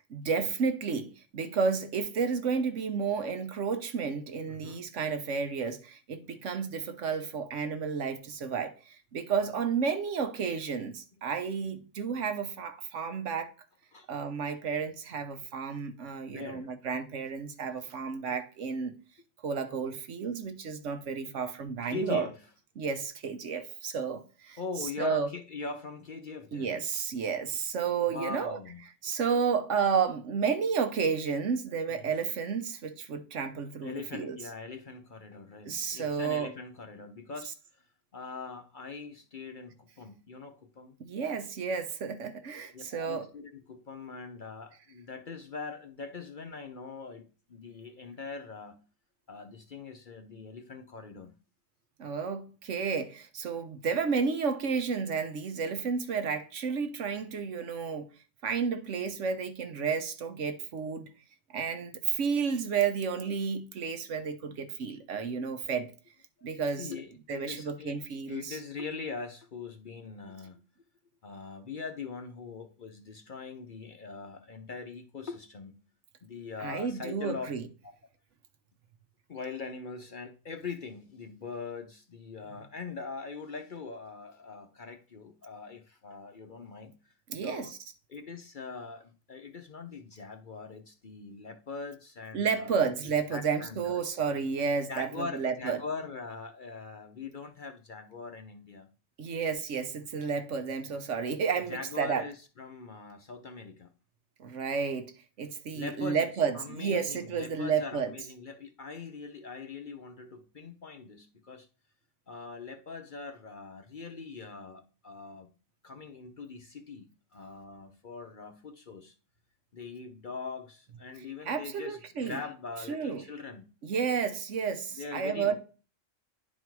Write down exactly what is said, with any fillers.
Definitely, because if there is going to be more encroachment in Hmm. these kind of areas, it becomes difficult for animal life to survive. Because on many occasions, I do have a fa- farm back. Uh, my parents have a farm, uh, you know, Where? my grandparents have a farm back in Kola Gold Fields, which is not very far from Bangalore. K G F. Yes, K G F. So, Oh, you're so K- you're from K G F then. yes, yes. So, you know, Wow. so um, many occasions there were Mhm. elephants which would trample through the Elephant, yeah, fields. elephant corridor, right? It's an So, elephant corridor because s- uh, I stayed in Kuppam. You know Kuppam? yes, yes. Yeah, I So, stayed in Kuppam, and uh, that is where that is when I know it, the entire uh, uh, this thing is uh, the elephant corridor. okay. So there were many occasions, and these elephants were actually trying to, you know, find a place where they can rest or get food, and fields were the only place where they could get feel, uh, you know, fed because See, there it were is it, sugarcane it fields. is really us who's been. Uh, uh, we are the one who was destroying the uh, entire ecosystem, the uh, I do cycle of agree. wild animals and everything, the birds, the uh, and uh, I would like to uh, uh, correct you uh, if uh, you don't mind. So Yes. it is uh, it is not the jaguar, it's the leopards and uh, Leopards, the black leopards. I'm so panthers. sorry. Yes, that was Jaguar, the leopard. jaguar. Uh, uh, we don't have jaguar in India. Yes, yes, it's the leopards. I'm so sorry. I mixed that Jaguar up. is from uh, South America. Right. It's the Leopards is leopards. Yes, it amazing. was the Leopards are leopards. amazing. Le- I really, I really wanted to pinpoint this because uh, leopards are uh, really uh, uh, coming into the city uh, for uh, food source. They eat dogs and even they just Absolutely grab uh, little true. children. Yes, They yes. are I have heard. very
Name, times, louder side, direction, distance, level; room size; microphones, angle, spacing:
voice 1, 0.1-13.5 14.1-18.9 19.4-22.3 22.8-25.3 26.5-28.6 29.0-34.4 35.7-36.5 41.0-43.3 52.0-58.1 58.4-61.1 61.5-65.9 66.4-66.9 67.3-68.6 76.6-77.6 87.3-87.8 92.3-95.8 99.2-102.3 104.4-105.1 105.4-108.1 121.4-122.4 122.9-123.2 123.8-125.6, right 6 dB, 65° right, 1.1 m, -31 dB
voice 2, 4.5-4.8 13.9-14.1 16.3-16.7 21.8-22.4 24.6-26.8 28.1-28.8 31.9-32.2 33.8-37.8 38.1-41.0 42.7-48.8 49.3-51.4 66.4-68.0 68.3-70.6 71.2-75.8 76.2-77.5 79.3-87.1 87.4-87.7 88.1-92.8 93.3-94.0 94.9-98.9 101.7-103.9 105.7-106.2 106.5-111.7 112.3-115.5 115.8-119.1 119.7-123.7 124.9-125.6, left 4 dB, 45° left, 0.8 m, -42 dB
10.0 x 4.3 x 4.6 m
omnidirectional pair, 1.4 m